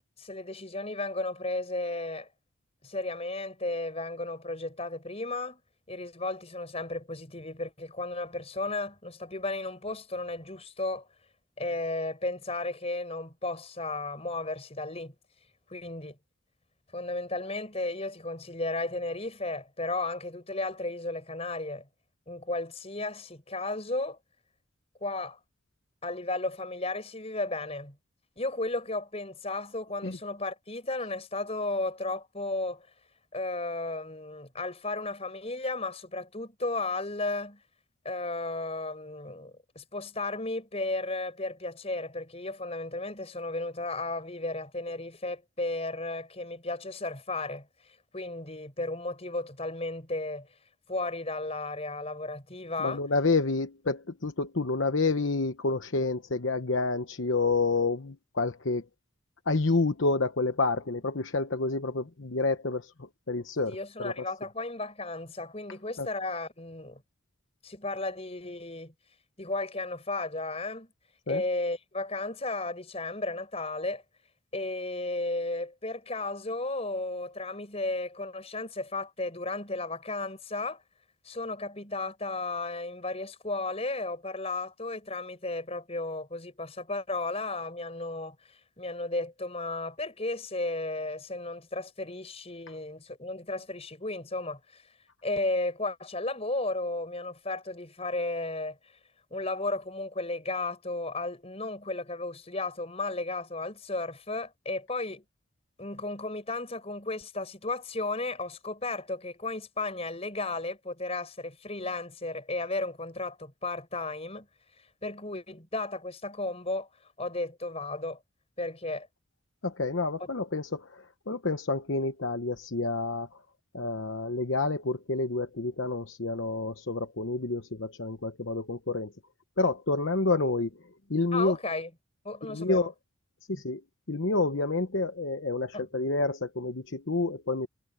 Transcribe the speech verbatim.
Se le decisioni vengono prese seriamente, vengono progettate prima, i risvolti sono sempre positivi, perché quando una persona non sta più bene in un posto, non è giusto eh, pensare che non possa muoversi da lì. Quindi fondamentalmente io ti consiglierei Tenerife, però anche tutte le altre isole Canarie. In qualsiasi caso, qua a livello familiare si vive bene. Io quello che ho pensato quando sono partita non è stato troppo ehm, al fare una famiglia, ma soprattutto al ehm, spostarmi per, per piacere, perché io fondamentalmente sono venuta a vivere a Tenerife perché mi piace surfare, quindi per un motivo totalmente fuori dall'area Ma lavorativa. non avevi, per- giusto, tu non avevi conoscenze, ga- agganci o qualche aiuto da quelle parti, l'hai proprio scelta così, proprio diretta per, su- per il Sì, surf, io per sono la arrivata passione. qua in vacanza, quindi questa Ah, era, mh, si parla di, di qualche anno fa già, eh? sì? E in vacanza a dicembre, a Natale, e per caso, tramite conoscenze fatte durante la vacanza, sono capitata in varie scuole, ho parlato e tramite proprio così passaparola mi hanno mi hanno detto, ma perché se, se non ti trasferisci, inso- non ti trasferisci qui, insomma? E qua c'è il lavoro, mi hanno offerto di fare un lavoro comunque legato al, non quello che avevo studiato, ma legato al surf e poi in concomitanza con questa situazione ho scoperto che qua in Spagna è legale poter essere freelancer e avere un contratto part-time, per cui data questa combo ho detto vado perché Ok, no, ma ho- quello penso, quello penso anche in Italia sia eh, legale purché le due attività non siano sovrapponibili o si facciano in qualche modo concorrenza. Però tornando a noi, il Ah, mio, ok. Oh, il non lo sapevo. mio, sì, sì, il mio ovviamente è, è una Ah, scelta diversa, come dici tu, e poi mi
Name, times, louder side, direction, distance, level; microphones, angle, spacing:
voice 1, 0.2-2.3 2.8-5.6 5.9-11.1 11.6-15.1 15.7-16.2 16.9-21.9 22.3-24.2 25.0-25.4 26.0-28.0 28.4-32.9 33.3-37.6 38.1-50.5 50.9-53.0 63.7-67.0 67.6-68.9 69.4-70.9 71.3-74.0 74.5-80.8 81.3-94.8 95.2-98.8 99.3-105.2 105.8-114.5 115.0-116.9 117.2-118.2 118.6-119.1 131.3-131.9 132.2-132.9 133.5-133.6 135.7-135.9, left 2 dB, 30° left, 5.3 m, -34 dB
voice 2, 52.8-58.9 59.5-64.1 66.0-66.1 71.3-71.4 119.6-123.4 123.7-129.1 129.6-131.6 132.5-132.9 133.5-133.8 134.1-137.7, left 3 dB, 60° left, 1.0 m, -29 dB
head